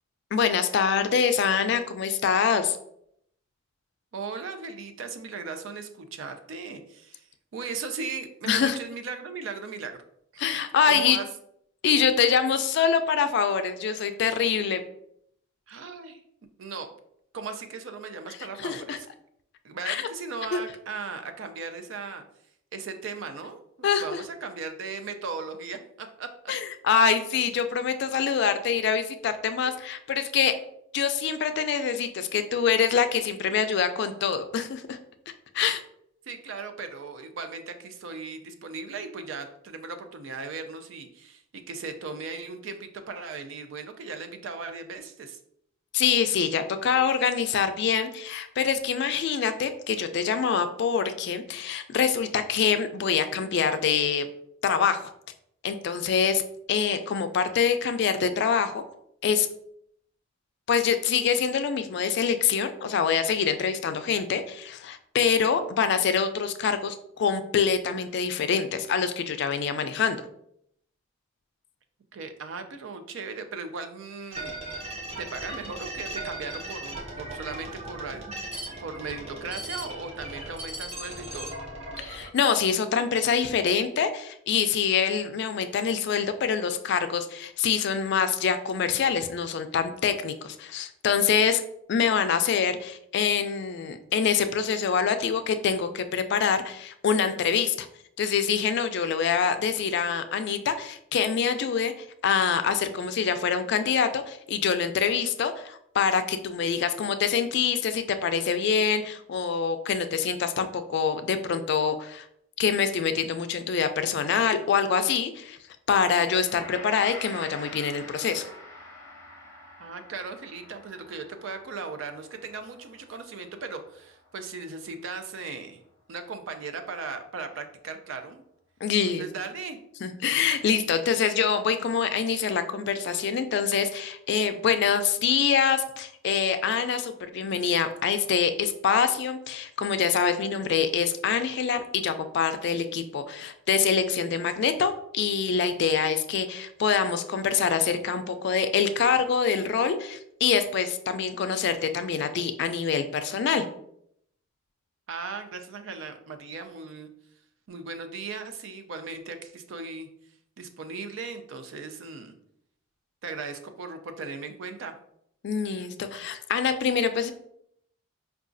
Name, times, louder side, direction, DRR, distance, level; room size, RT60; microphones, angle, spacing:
voice 1, 0.3-2.8 8.5-8.8 10.4-11.2 11.8-14.8 18.6-19.0 19.9-20.0 20.5-20.6 23.8-24.2 26.5-30.5 30.9-35.0 35.5-35.8 45.9-54.3 54.6-55.1 55.6-56.4 56.7-58.8 59.2-59.5 60.7-70.2 82.0-91.6 91.9-97.9 98.2-112.3 112.6-115.6 115.9-118.5 128.8-129.3 130.0-153.7 165.4-167.3, left 7 dB, 60° left, 9 dB, 0.3 m, -25 dB
voice 2, 4.1-10.0 10.3-10.4 10.9-11.3 15.7-16.2 16.6-16.9 17.3-19.1 19.6-22.2 22.7-26.3 36.3-45.4 72.1-74.5 75.2-78.3 78.8-81.5 119.8-125.8 126.1-128.4 129.1-129.8 155.1-157.1 157.7-160.1 160.6-162.3 163.2-164.9, right 4 dB, 75° right, 8 dB, 0.4 m, -37 dB
sound 1, 74.3-82.3, right 1 dB, 30° right, 0.7 m, -37 dB
Gong, 116.4-124.9 125.2-125.4, left 2 dB, 15° left, 0.6 m, -46 dB
4.7 x 2.3 x 2.5 m, 0.71 s
head